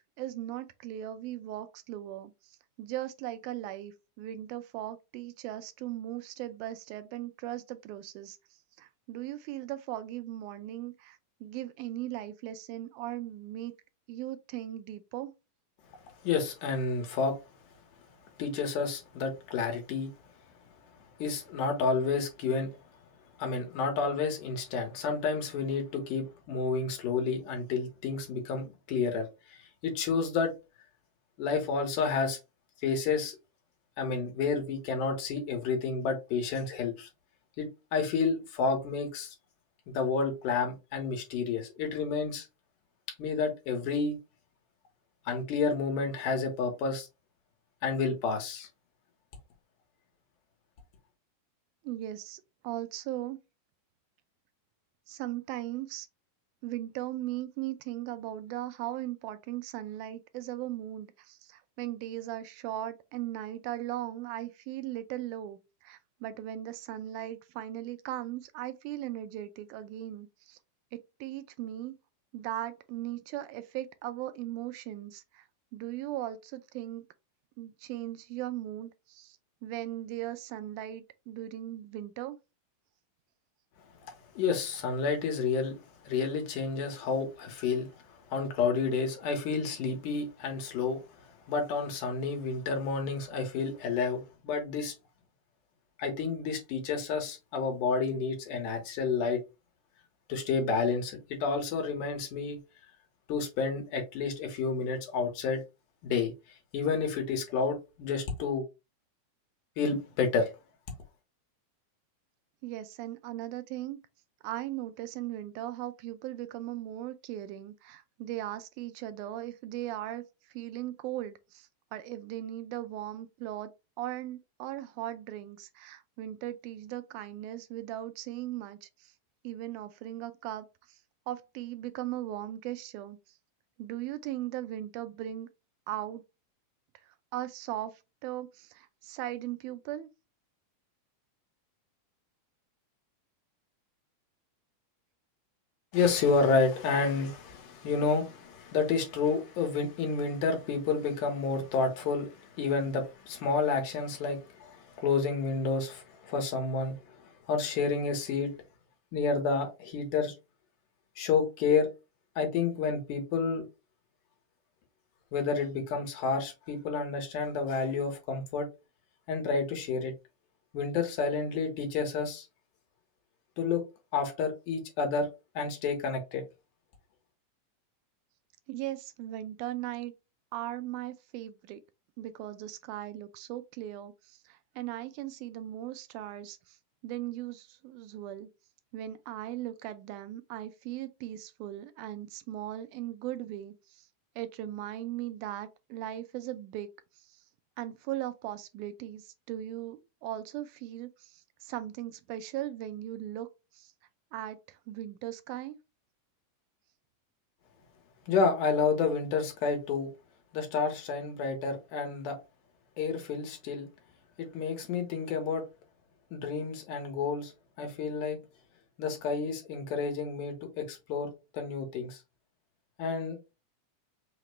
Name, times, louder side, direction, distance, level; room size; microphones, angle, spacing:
voice 1, 0.2-8.4 8.8-13.7 14.1-15.3 51.8-53.4 55.1-56.1 56.6-70.6 71.2-71.9 72.3-75.5 75.7-77.1 77.6-82.4 112.6-114.0 114.4-123.7 124.0-129.1 129.4-131.0 131.3-133.2 133.8-135.5 135.9-136.2 137.1-140.1 178.7-180.1 180.5-181.8 182.2-186.8 187.0-188.5 188.9-194.1 194.4-196.9 197.2-197.4 197.8-203.5 203.7-203.9 204.3-205.8, right 13 dB, 80° right, 2.0 m, -38 dB
voice 2, 16.2-17.4 18.4-20.1 21.2-22.7 23.4-29.3 29.8-30.5 31.4-32.4 32.8-33.4 34.0-37.1 37.6-39.3 39.9-42.5 43.2-44.2 45.3-47.1 47.8-48.7 84.0-85.8 86.0-91.0 91.5-94.9 96.0-99.4 100.3-102.6 103.3-105.6 106.0-106.3 106.7-108.6 109.8-110.5 145.9-158.5 159.1-160.3 161.2-161.9 162.4-163.7 165.3-168.7 169.3-170.1 170.7-172.5 173.6-173.8 174.1-175.3 175.6-176.4 208.3-210.1 210.5-212.4 213.0-213.9 214.4-215.6 216.3-217.5 217.8-218.4 219.0-222.2 223.0-223.4, left 5 dB, 80° left, 2.6 m, -30 dB
5.7 x 2.1 x 3.1 m
omnidirectional pair, 3.6 m